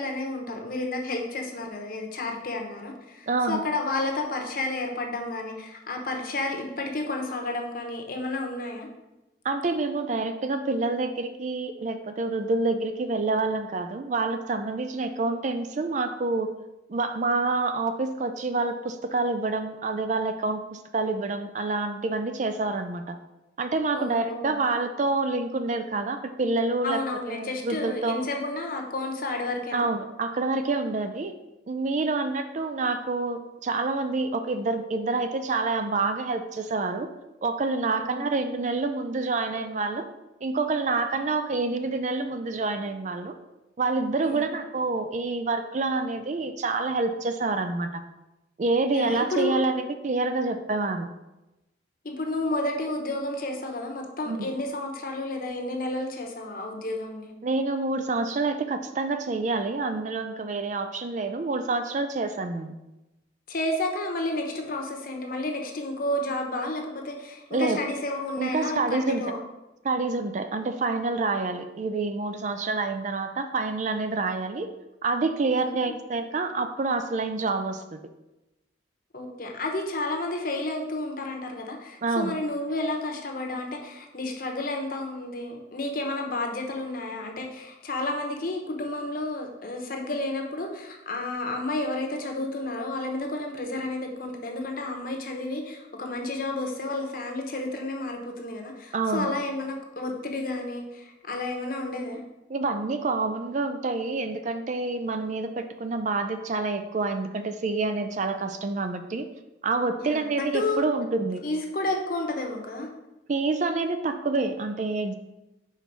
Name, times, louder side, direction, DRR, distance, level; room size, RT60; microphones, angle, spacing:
voice 1, 0.0-8.9 23.9-24.6 26.8-29.9 38.0-38.3 44.2-44.4 48.9-49.6 52.0-57.3 63.5-69.4 75.5-75.7 79.1-102.2 110.0-110.8 111.4-112.9, left 2 dB, 50° left, 2 dB, 0.9 m, -31 dB
voice 2, 3.3-3.6 9.4-16.5 16.9-23.2 23.6-27.0 27.3-28.3 29.7-31.3 31.7-37.1 37.4-40.1 40.4-43.3 43.8-48.0 48.6-51.1 54.3-54.5 57.4-62.7 67.5-67.8 68.4-69.2 69.8-74.7 75.0-78.0 82.0-82.4 98.9-99.3 102.5-109.3 109.6-111.4 113.3-115.1, right 3 dB, 40° right, 8 dB, 0.4 m, -27 dB
4.5 x 4.5 x 5.3 m, 0.97 s
head